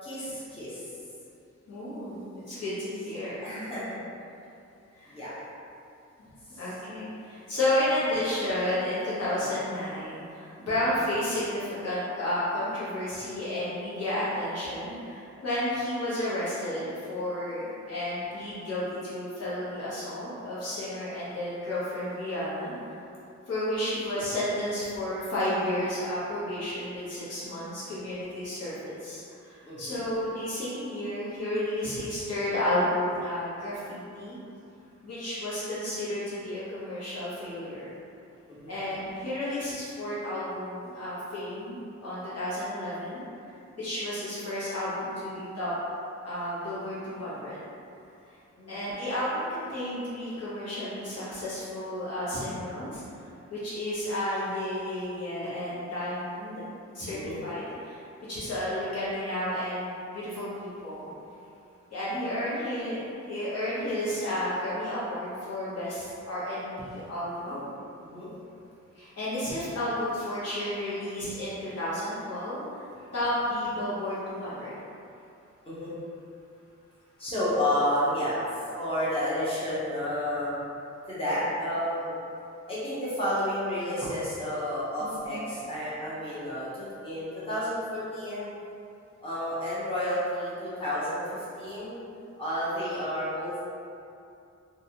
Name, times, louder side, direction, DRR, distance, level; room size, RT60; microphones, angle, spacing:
voice 1, 0.0-0.9 3.4-4.0 5.1-5.3 6.4-6.6 10.8-10.9 29.7-30.0 38.5-38.7 48.6-48.9 57.1-57.4 67.5-67.6 68.0-68.3 75.6-75.9 77.2-80.6 81.1-82.1 82.7-88.5 89.2-91.9 92.4-93.6, left 1 dB, 20° left, -10 dB, 0.8 m, -31 dB
voice 2, 1.7-3.4 4.9-5.2 6.6-23.0 23.5-34.4 35.0-37.9 38.7-43.2 43.8-45.7 46.2-47.6 48.7-53.0 53.5-56.6 56.9-61.1 61.9-67.6 68.9-72.8 73.1-74.7 85.0-85.3, left 1 dB, 55° left, -11 dB, 1.1 m, -32 dB
3.1 x 2.4 x 2.8 m, 2.6 s
wide cardioid pair, 130°, 30 cm